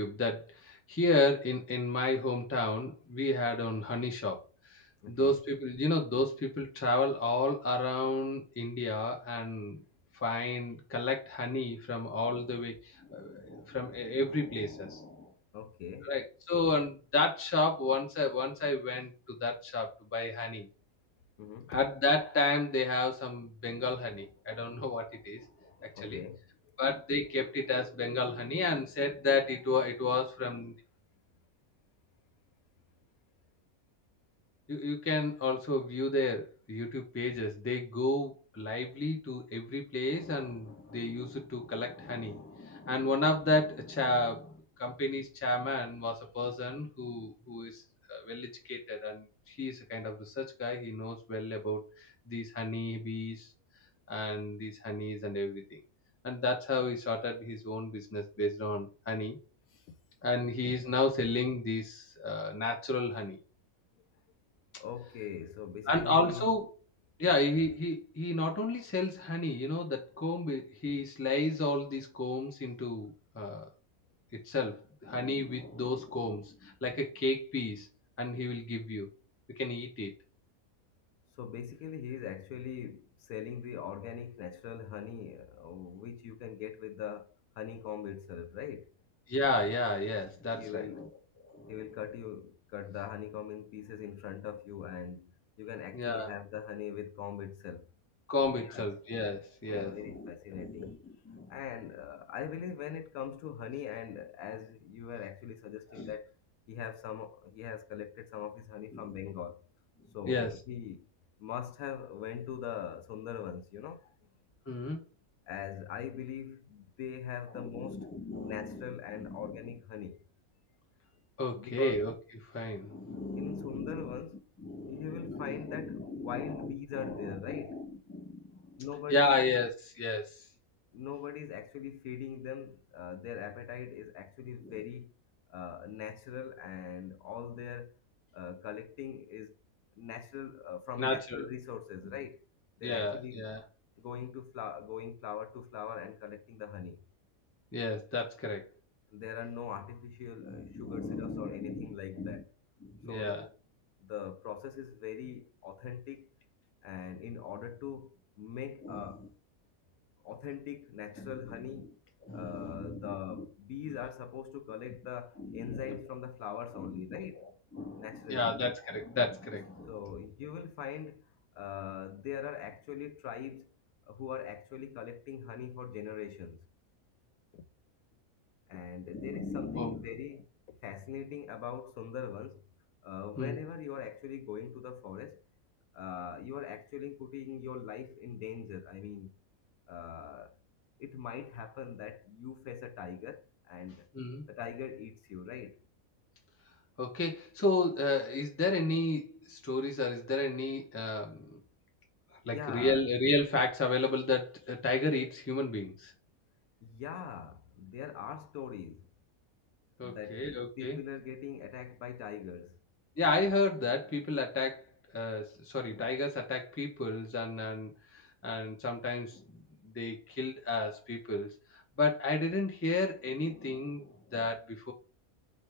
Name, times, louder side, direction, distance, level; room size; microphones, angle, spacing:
voice 1, 0.0-4.4 4.7-9.8 10.2-15.3 16.0-20.7 21.7-25.5 25.8-26.2 26.8-30.7 34.7-47.8 48.1-53.5 54.1-55.8 56.2-59.4 60.2-63.4 65.9-66.7 67.2-73.7 74.4-77.9 78.2-79.1 79.5-80.1 89.3-91.0 91.4-91.7 95.9-96.3 98.3-100.3 100.6-101.0 101.3-101.5 106.0-106.1 108.9-109.2 110.3-110.5 114.7-115.0 117.5-118.9 119.1-119.4 121.4-122.1 122.5-124.2 124.6-128.8 129.1-130.5 134.6-134.7 141.0-141.5 142.8-143.6 147.7-148.7 150.4-151.9 152.2-152.4 152.8-153.5 158.8-159.0 161.2-161.3 162.3-163.5 165.4-165.9 166.7-167.0 167.7-170.0 179.1-180.0 183.4-183.6 194.1-194.4 197.0-201.6 202.5-206.1 210.0-211.0 213.2-214.8 215.1-224.9, left 3 dB, 20° left, 0.3 m, -32 dB
voice 2, 5.0-5.4 15.5-16.1 21.4-21.8 25.9-26.6 64.8-66.5 81.4-87.3 87.6-88.9 90.6-91.1 91.7-97.9 98.6-98.9 99.7-100.9 101.5-106.3 106.7-109.6 110.1-111.1 111.4-114.1 115.5-118.1 118.4-120.2 121.5-122.1 123.4-124.4 124.9-127.8 128.8-129.4 130.9-135.1 135.5-138.0 138.3-139.5 139.9-142.4 142.8-143.4 144.0-147.0 149.1-152.5 153.1-153.5 154.0-156.3 156.8-159.3 160.2-161.9 162.3-167.5 168.0-168.6 169.9-171.2 171.5-173.7 174.1-176.6 177.5-177.6 178.7-180.5 180.8-182.7 183.0-185.4 185.9-189.3 189.9-190.5 191.0-194.1 194.5-195.8 202.4-203.0 206.8-209.1 210.0-210.5 210.8-212.8, left 9 dB, 85° left, 1.0 m, -42 dB
4.4 x 2.6 x 3.4 m
omnidirectional pair, 1.5 m